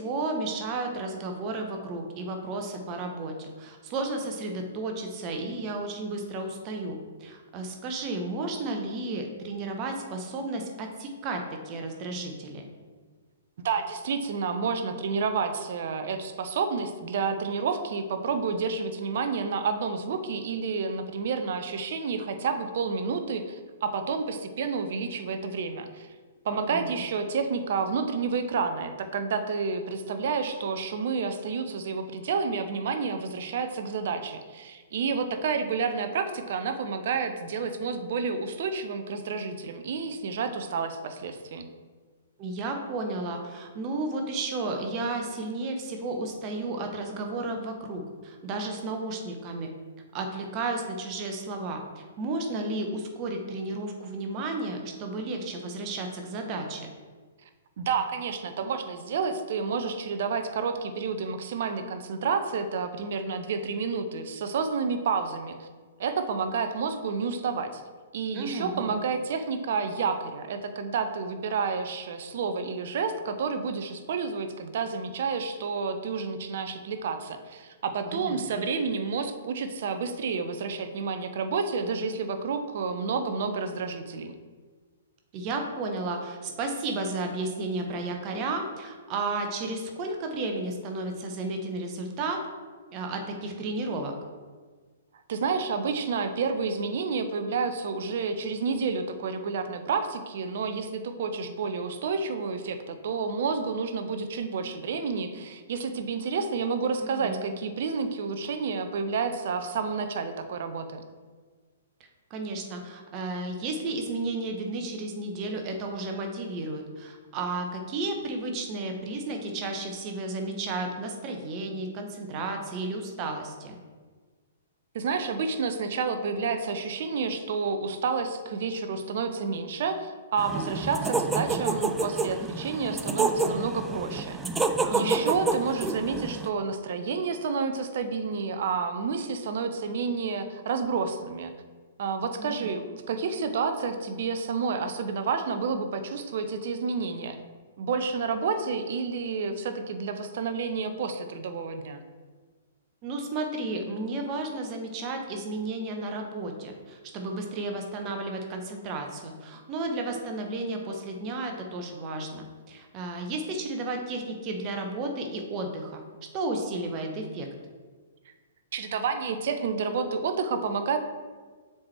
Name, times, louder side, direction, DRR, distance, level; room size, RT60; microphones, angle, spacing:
voice 1, 0.0-12.7 26.5-27.0 42.4-49.7 50.1-56.9 68.3-68.9 78.0-78.6 85.3-92.4 92.9-94.1 107.0-107.4 112.3-123.8 134.8-135.3 142.4-142.7 153.0-166.0 166.3-167.5, right 2 dB, 30° right, 3 dB, 1.0 m, -33 dB
voice 2, 13.6-26.1 26.4-41.7 57.8-65.7 66.0-67.8 68.1-84.3 95.3-111.0 124.9-134.4 134.9-141.5 142.0-147.4 147.8-152.0 168.7-171.0, right 5 dB, 50° right, 8 dB, 0.6 m, -30 dB
sound 1, 130.4-136.5, right 3 dB, 10° right, 0.4 m, -28 dB
7.2 x 4.5 x 3.3 m, 1.5 s
figure-of-eight pair, 115°, 0 cm